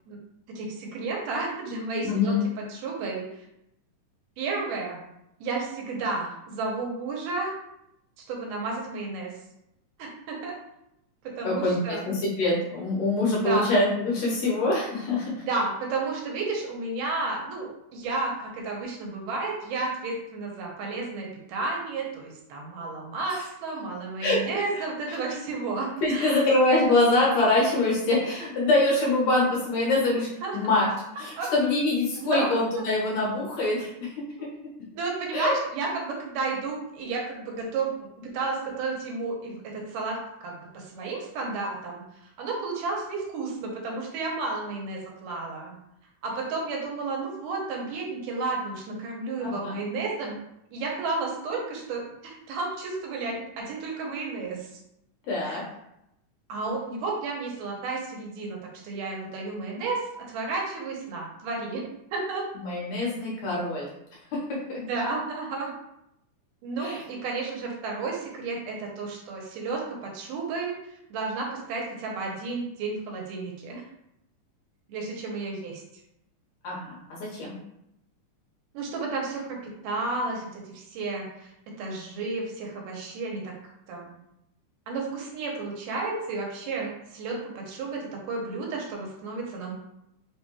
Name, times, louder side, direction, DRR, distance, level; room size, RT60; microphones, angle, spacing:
voice 1, 0.6-2.3 2.7-3.2 4.4-5.0 5.4-7.5 8.3-9.3 10.0-10.5 11.4-12.0 13.4-13.7 15.5-26.4 30.4-30.6 31.4-31.5 32.1-32.5 34.4-34.5 35.0-42.0 42.4-45.7 46.2-50.3 50.7-54.7 55.4-55.6 56.5-58.6 58.8-60.0 60.3-61.8 62.1-62.5 64.8-65.7 66.6-70.7 71.1-73.8 74.9-75.8 78.7-79.6 79.8-81.5 81.8-83.5 83.9-84.1 84.9-89.7, right 3 dB, 90° right, -1 dB, 2.3 m, -32 dB
voice 2, 2.0-2.4 11.4-11.8 12.1-15.4 24.2-24.8 26.0-30.3 30.5-30.9 31.1-34.2 35.3-35.6 49.4-49.7 55.3-55.6 62.6-63.9 64.3-64.4 66.8-67.0 76.6-77.5, left 2 dB, 70° left, -4 dB, 1.8 m, -24 dB
5.0 x 2.2 x 2.9 m, 0.82 s
omnidirectional pair, 3.7 m